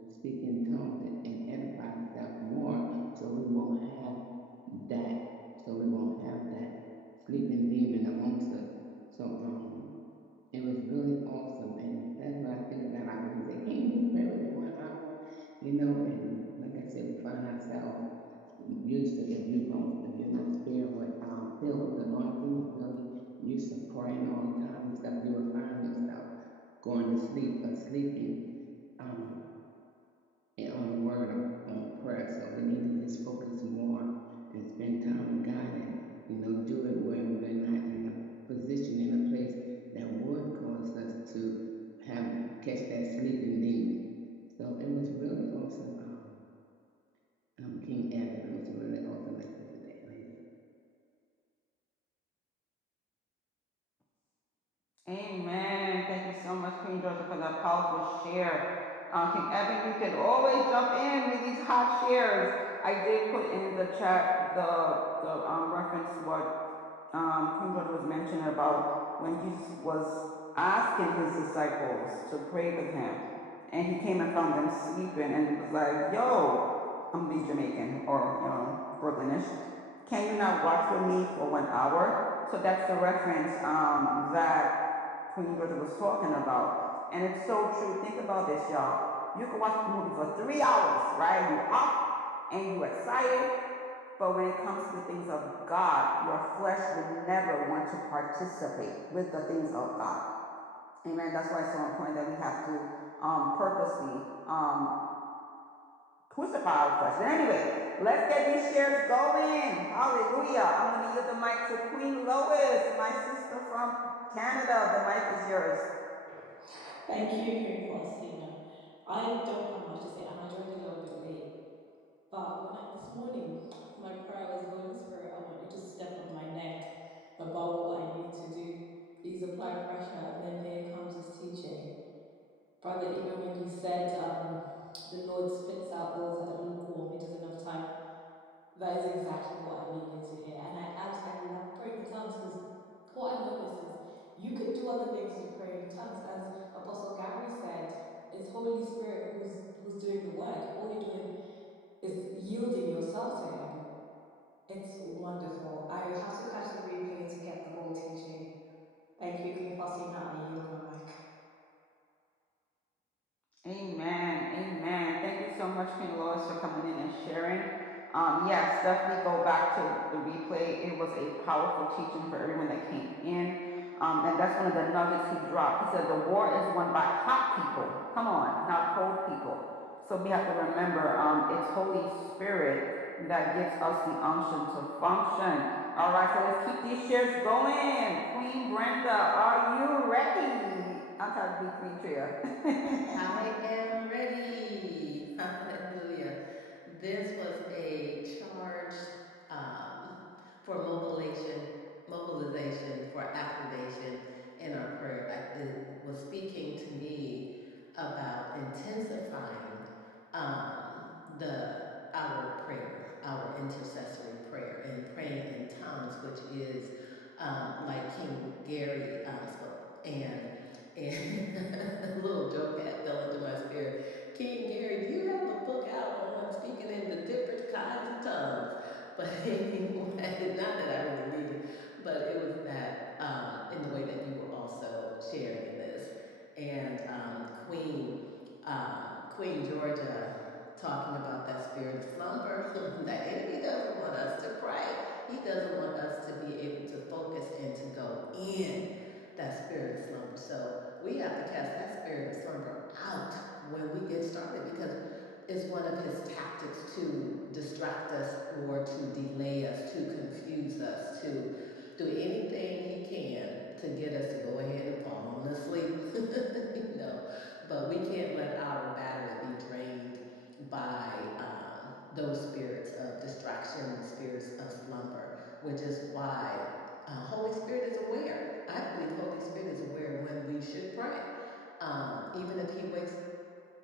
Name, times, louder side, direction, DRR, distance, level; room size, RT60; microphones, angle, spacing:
voice 1, 0.2-2.9 3.2-4.2 4.7-5.2 5.7-6.7 7.3-8.6 9.2-9.9 10.5-18.0 18.6-23.0 23.4-26.3 26.8-28.4 29.0-29.4 30.6-34.1 34.5-35.9 36.3-38.2 38.5-39.6 39.9-41.6 42.0-44.0 44.6-46.4 47.6-50.4, right 2 dB, 80° right, 0 dB, 0.5 m, -34 dB
voice 2, 55.1-58.6 59.1-66.4 67.1-68.8 69.2-70.2 70.5-73.2 73.7-76.6 77.1-79.5 80.1-82.1 82.5-84.7 85.3-86.7 87.1-89.0 89.3-91.9 92.5-93.5 94.2-100.2 101.0-102.8 103.2-104.2 104.5-104.9 106.3-113.9 114.3-115.8 163.6-167.6 168.1-179.6 180.1-182.8 183.2-185.6 186.0-193.2, equal, 5° left, -5 dB, 0.3 m, -30 dB
voice 3, 116.3-121.4 122.3-126.7 127.0-128.8 129.2-131.9 132.8-137.8 138.7-142.5 143.1-148.0 148.3-151.6 152.0-153.8 154.7-158.4 159.2-161.2, equal, 25° right, -8 dB, 1.3 m, -39 dB
voice 4, 193.2-199.2 199.5-201.7 202.1-211.8 212.1-219.7 220.0-232.9 233.2-238.1 238.6-240.5 240.8-276.7 277.1-283.2, left 1 dB, 50° left, -3 dB, 0.8 m, -38 dB
4.8 x 2.5 x 3.0 m, 2.6 s
cardioid pair, 90°, 20 cm